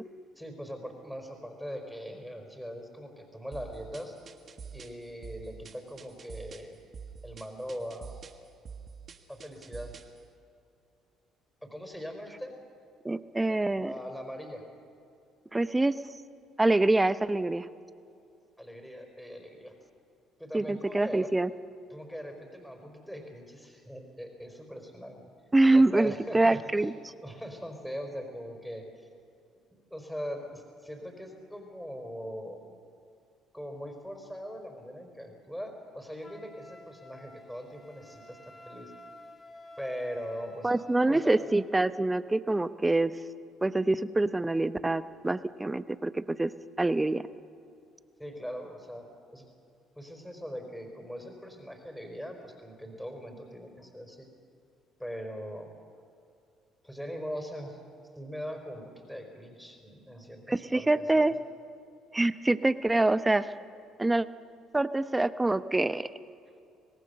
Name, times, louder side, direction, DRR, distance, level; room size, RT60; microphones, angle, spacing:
voice 1, 0.4-4.2 4.7-6.8 7.2-8.1 9.3-9.9 11.6-12.6 13.8-14.6 18.6-19.7 20.4-21.3 21.9-25.2 25.7-26.9 27.2-29.1 29.9-32.6 33.5-38.9 39.8-41.3 48.2-49.0 49.3-49.4 50.0-54.3 55.0-55.7 56.8-57.8 58.2-61.3, equal, ahead, 4 dB, 4.5 m, -41 dB
sound 1, 3.5-10.2, right 6 dB, 45° right, 1.7 m, -47 dB
voice 2, 13.0-13.9 15.5-16.0 16.6-17.7 20.5-21.5 25.5-27.1 40.6-43.1 43.6-46.5 46.8-47.2 60.5-61.3 62.1-63.5 64.0-64.3 64.7-66.1, right 2 dB, 15° right, 13 dB, 0.9 m, -25 dB
Wind instrument woodwind instrument, 36.2-41.7, left 1 dB, 30° left, 4.0 m, -51 dB
25.0 x 18.0 x 6.8 m, 2.4 s
supercardioid pair, 65°, 0 cm